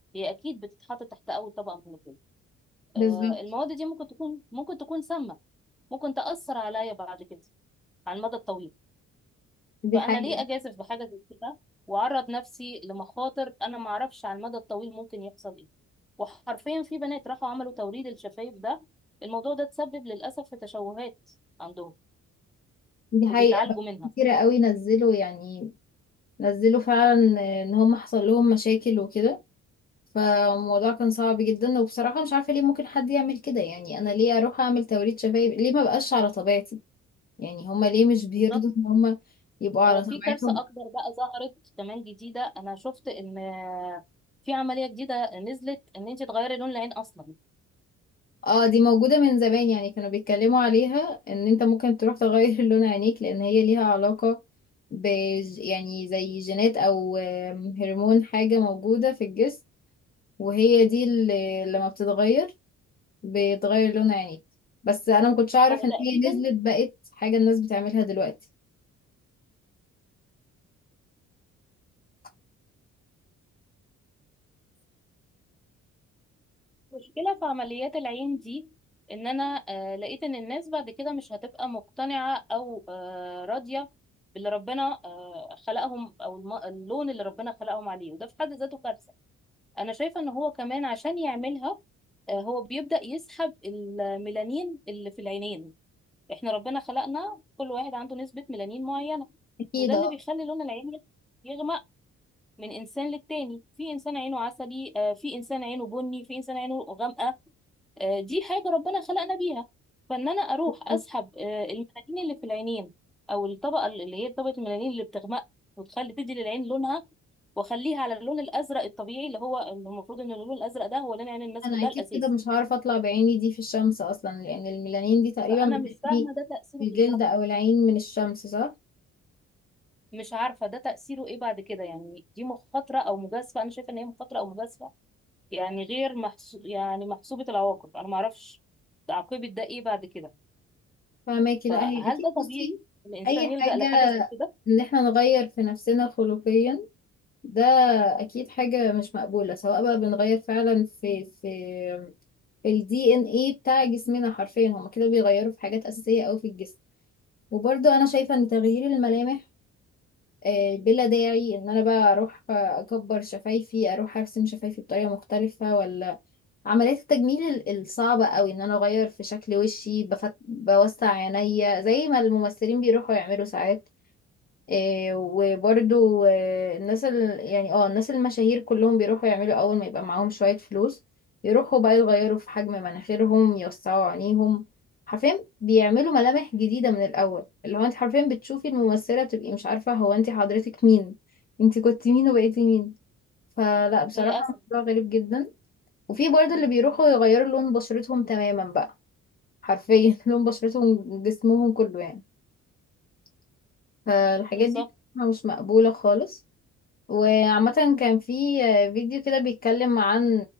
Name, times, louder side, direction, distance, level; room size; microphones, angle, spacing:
voice 1, 0.1-2.2 2.9-5.4 5.9-7.4 8.1-8.7 9.9-11.6 11.9-15.7 16.2-18.8 19.2-20.3 20.6-21.1 21.6-21.9 23.4-24.1 38.5-38.6 39.9-41.5 41.8-44.0 44.5-47.3 65.7-66.5 76.9-78.7 79.1-83.9 84.3-89.0 89.8-91.8 92.3-95.7 96.3-99.3 99.8-101.0 101.4-101.8 102.6-107.4 108.0-109.6 110.1-112.9 113.3-115.4 115.8-117.0 117.6-122.2 125.5-127.2 130.1-134.9 135.5-138.6 139.1-140.3 141.7-142.8 143.0-144.1 194.1-194.4 204.6-204.9, left 2 dB, ahead, 0.8 m, -32 dB
voice 2, 3.0-3.4 9.8-10.3 23.1-23.6 24.2-25.7 26.4-29.4 30.1-36.6 37.4-39.2 39.6-40.6 48.4-54.4 54.9-59.6 60.4-62.5 63.2-64.4 64.8-66.9 67.2-68.3 99.7-100.1 110.9-111.0 121.6-121.9 122.1-125.8 126.1-126.2 126.8-128.7 141.3-142.0 142.6-142.7 143.2-144.3 144.7-146.9 147.5-152.1 152.6-156.7 157.5-159.4 160.4-166.2 166.6-173.8 174.7-181.0 181.4-184.6 185.1-191.1 191.6-192.9 193.6-195.5 196.1-198.9 199.6-202.2 204.1-204.8 205.2-206.4 207.1-210.4, left 5 dB, 30° left, 0.5 m, -23 dB
4.3 x 2.2 x 2.3 m
cardioid pair, 90°, 30 cm